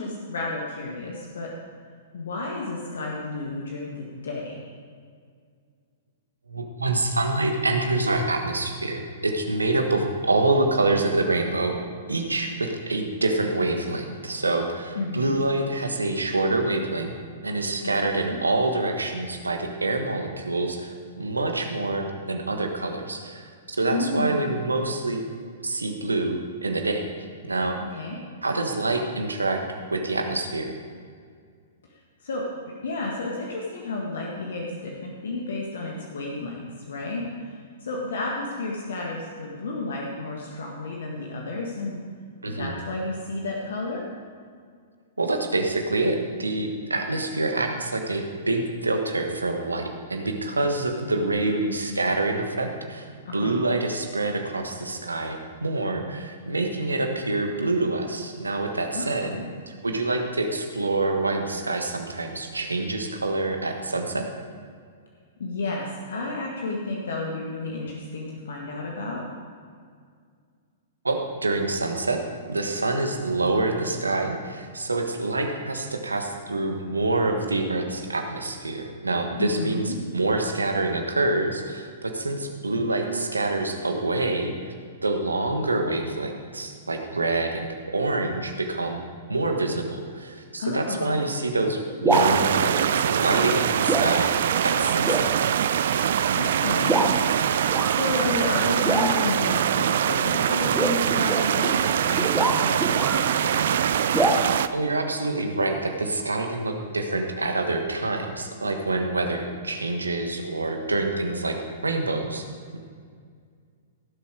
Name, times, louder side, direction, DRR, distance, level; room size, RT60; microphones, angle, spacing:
voice 1, 0.0-1.5 2.1-4.7 14.9-15.4 17.8-17.9 18.3-18.4 23.9-24.7 27.9-28.2 32.2-32.4 32.8-37.5 37.8-42.0 42.6-44.0 51.1-52.1 53.2-53.7 58.9-59.4 65.4-69.3 79.3-80.0 90.6-91.2 96.3-97.2 97.9-103.6, left 2 dB, 65° left, -1 dB, 1.7 m, -31 dB
voice 2, 6.5-11.8 12.1-17.1 17.4-25.2 25.6-27.0 27.4-27.8 28.4-29.6 29.9-30.8 42.4-42.8 45.2-59.3 59.7-64.3 71.0-72.2 72.5-84.7 85.0-94.3 94.6-95.3 104.7-111.6 111.8-112.4, right 2 dB, 85° right, 4 dB, 1.4 m, -26 dB
sound 1, 91.9-92.3 93.3-93.5 93.9-94.2 94.5-94.6 95.0-95.3 96.0-96.1 96.9-97.2 97.7-98.0 98.8-99.4 100.7-103.3 104.1-104.3, right 2 dB, 10° right, 1.2 m, -25 dB
sound 2, 92.1-104.7, right 9 dB, 60° right, 0.4 m, -23 dB
17.0 x 7.3 x 4.8 m, 2.1 s
figure-of-eight pair, 110°, 0 cm